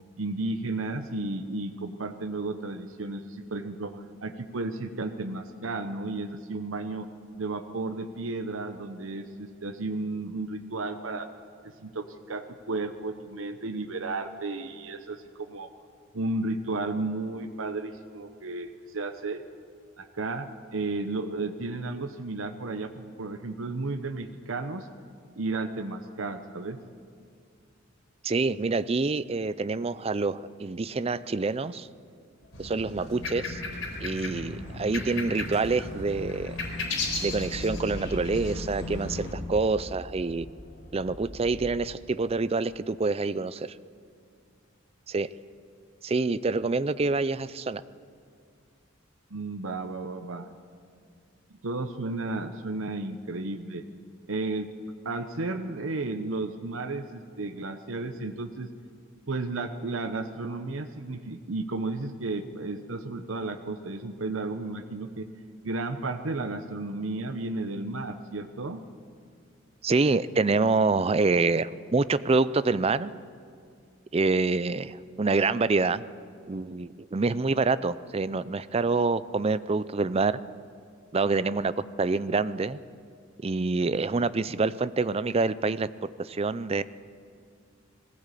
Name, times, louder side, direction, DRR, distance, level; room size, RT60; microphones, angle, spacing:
voice 1, 0.2-7.1 7.4-11.3 11.8-15.7 16.1-19.4 20.0-24.9 25.4-26.8 49.3-50.5 51.6-53.8 54.3-54.7 55.0-58.7 59.3-65.3 65.6-68.8, right 2 dB, 80° right, 7 dB, 0.9 m, -33 dB
voice 2, 28.2-31.9 32.6-33.6 34.0-36.6 37.2-40.5 40.9-43.7 45.1-45.3 46.0-47.8 69.8-73.1 74.1-76.0 76.5-80.4 81.1-82.8 83.4-86.8, right 3 dB, 30° right, 15 dB, 0.5 m, -26 dB
sound 1, 32.4-41.8, equal, 45° left, 2.1 m, -44 dB
sound 2, 32.5-39.3, left 2 dB, 85° left, 4.2 m, -35 dB
21.0 x 15.5 x 8.3 m, 2.2 s
head